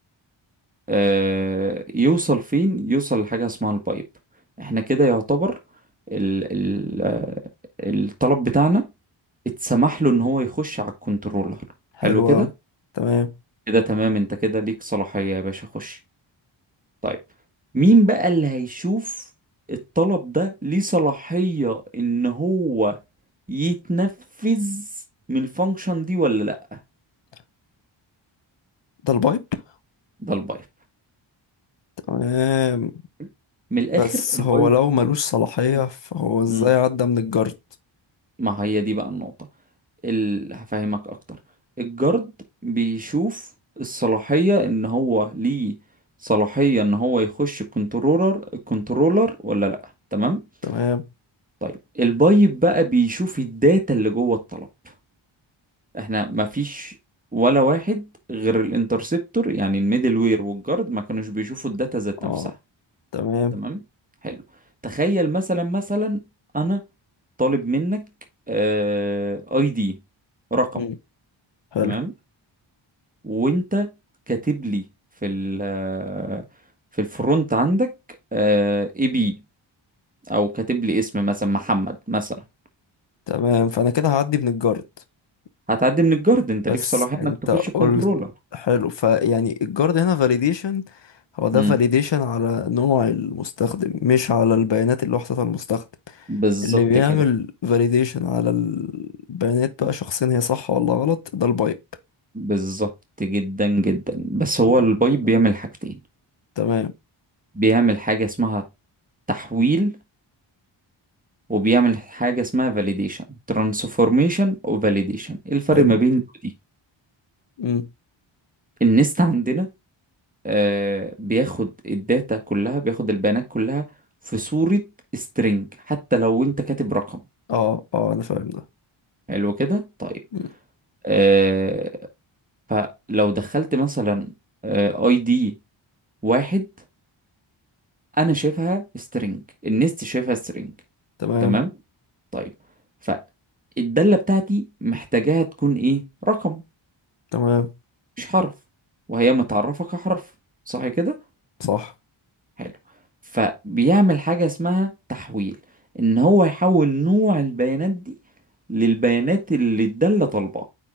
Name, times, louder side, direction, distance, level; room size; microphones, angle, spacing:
voice 1, 0.9-4.0 4.6-5.6 6.1-7.3 7.8-8.9 9.4-11.6 12.0-12.5 13.7-16.0 17.0-17.2 17.7-19.1 19.7-23.0 23.5-24.1 24.4-24.8 25.3-26.6 30.2-30.6 33.7-34.7 36.5-36.7 38.4-39.3 40.0-41.2 41.8-42.3 42.6-43.4 43.8-45.8 46.2-49.8 50.1-50.4 51.6-54.7 55.9-56.9 57.3-62.3 63.5-63.8 64.2-64.4 64.8-66.2 66.5-66.8 67.4-68.0 68.5-70.0 70.5-70.8 71.8-72.1 73.2-73.9 74.3-74.8 75.2-76.4 77.0-77.9 78.3-79.4 80.3-82.4 85.7-88.3 91.5-91.8 96.3-97.2 102.3-102.9 103.2-106.0 107.5-108.7 109.3-110.0 111.5-116.5 118.8-119.7 120.4-123.8 124.3-124.8 125.1-127.2 129.3-130.2 131.0-131.9 132.7-134.3 134.6-135.5 136.2-136.7 138.2-140.7 141.4-141.7 142.3-142.5 143.0-143.2 143.8-146.6 148.2-148.5 149.1-150.2 150.7-151.1 152.6-152.7 153.3-155.5 155.9-158.1 158.7-160.6, right 2 dB, 15° right, 1.6 m, -21 dB
voice 2, 12.0-12.5 12.9-13.3 29.0-29.4 32.1-32.9 33.9-37.5 50.6-51.0 62.2-62.5 63.1-63.6 70.8-70.9 71.7-72.0 83.3-84.8 86.7-88.0 88.5-90.9 91.4-95.8 96.6-101.8 106.6-106.9 115.7-115.9 117.6-117.9 127.5-128.6 130.3-130.5 141.2-141.6 147.3-147.7 151.6-151.9, left 7 dB, 60° left, 0.9 m, -21 dB
9.1 x 3.8 x 3.8 m
wide cardioid pair, 100°, 49 cm